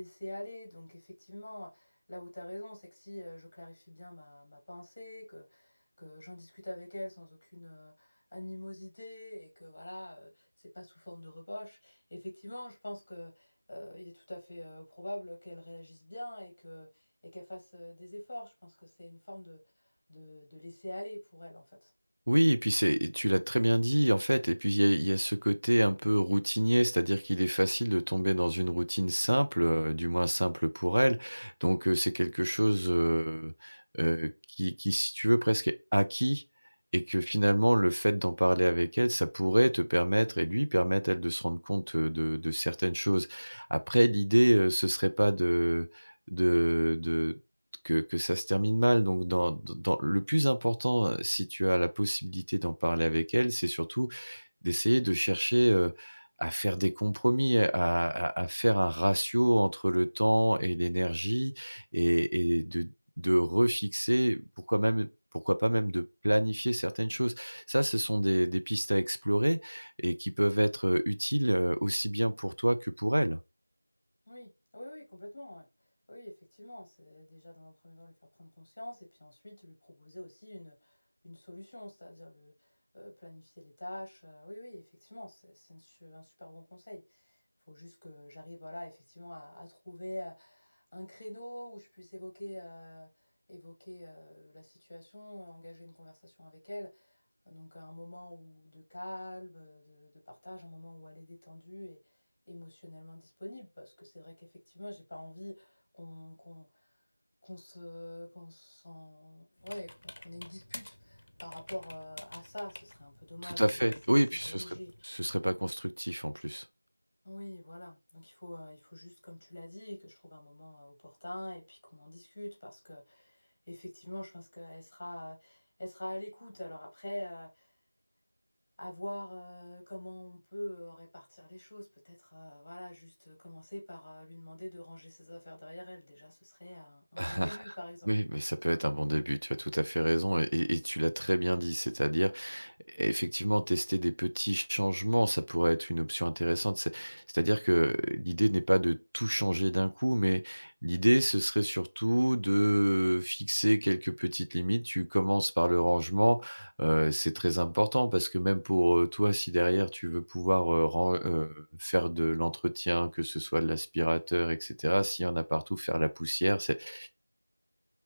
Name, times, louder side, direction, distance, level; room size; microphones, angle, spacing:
voice 1, 0.0-10.5 10.7-16.9 17.2-19.6 20.1-21.9 74.3-75.7 76.1-78.1 78.4-80.9 81.2-82.5 82.9-87.2 87.7-93.1 93.5-97.2 97.5-102.0 102.5-106.7 107.4-114.9 117.2-127.7 128.8-138.1 138.4-138.5, left 1 dB, 25° left, 1.1 m, -45 dB
voice 2, 22.3-36.4 36.9-47.3 47.8-64.4 64.7-65.1 65.5-73.4 113.4-114.7 115.0-116.6 137.2-137.6 138.1-167.1, equal, 80° right, 0.5 m, -28 dB
sound 1, 109.6-115.0, left 1 dB, 55° left, 0.5 m, -49 dB
4.2 x 2.9 x 3.1 m
figure-of-eight pair, 175°, 0 cm